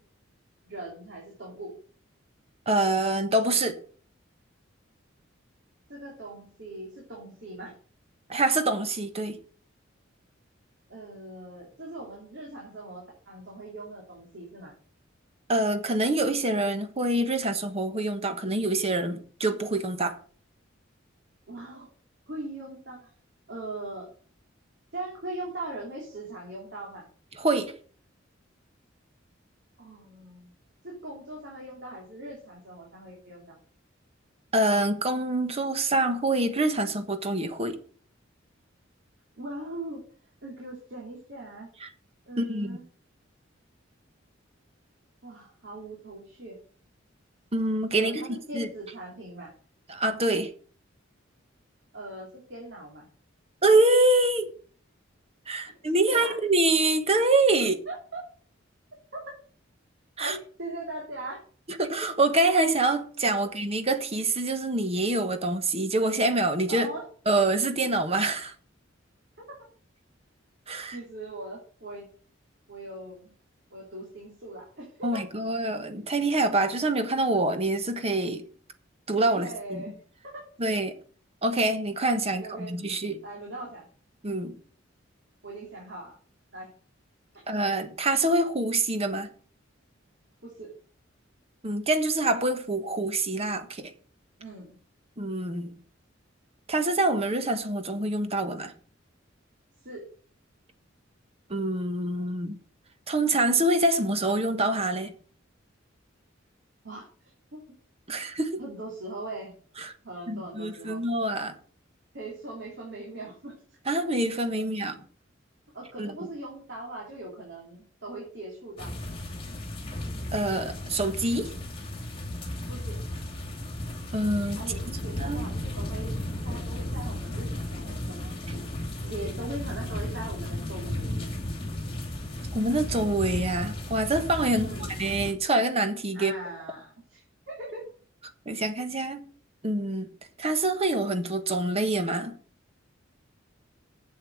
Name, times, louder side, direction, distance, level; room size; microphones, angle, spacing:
voice 1, 0.6-1.7 5.9-7.7 10.9-14.7 21.5-21.9 22.3-23.1 23.5-24.1 24.9-27.0 29.8-30.5 30.8-33.6 39.4-40.0 40.4-41.7 42.3-42.8 45.2-46.6 47.9-49.5 51.9-53.1 56.1-56.4 57.8-58.2 59.1-59.2 60.2-61.4 63.4-63.5 66.7-67.1 70.9-72.1 72.7-73.3 73.7-75.3 79.3-80.4 82.3-82.7 83.2-83.9 85.4-86.2 86.5-86.7 90.4-90.7 94.4-94.8 99.8-100.1 106.8-107.1 107.5-107.6 108.6-109.5 110.0-111.0 112.1-113.5 115.7-118.9 122.7-123.0 124.6-126.1 126.4-128.3 129.0-131.3 134.6-135.0 136.1-137.9, right 2 dB, 60° right, 3.1 m, -40 dB
voice 2, 2.7-3.8 8.3-9.4 15.5-20.2 27.4-27.7 34.5-37.8 41.8-41.9 42.4-42.8 47.5-48.3 48.5-48.7 49.9-50.5 53.6-54.5 55.5-57.8 60.2-60.4 61.8-66.9 67.3-68.5 70.7-71.0 75.0-78.4 79.1-79.8 80.6-80.9 81.4-83.2 84.2-84.5 87.5-89.3 91.6-93.9 95.2-95.7 96.7-98.7 101.5-102.6 103.1-105.1 108.1-108.6 109.8-109.9 110.3-111.5 113.9-114.9 116.0-116.2 120.3-121.5 124.1-124.6 125.2-125.5 132.5-136.4 138.5-139.2 139.6-140.1 140.4-142.3, right 2 dB, 30° right, 1.2 m, -26 dB
sound 1, 118.8-135.3, left 1 dB, 30° left, 2.6 m, -34 dB
7.8 x 7.4 x 6.3 m
head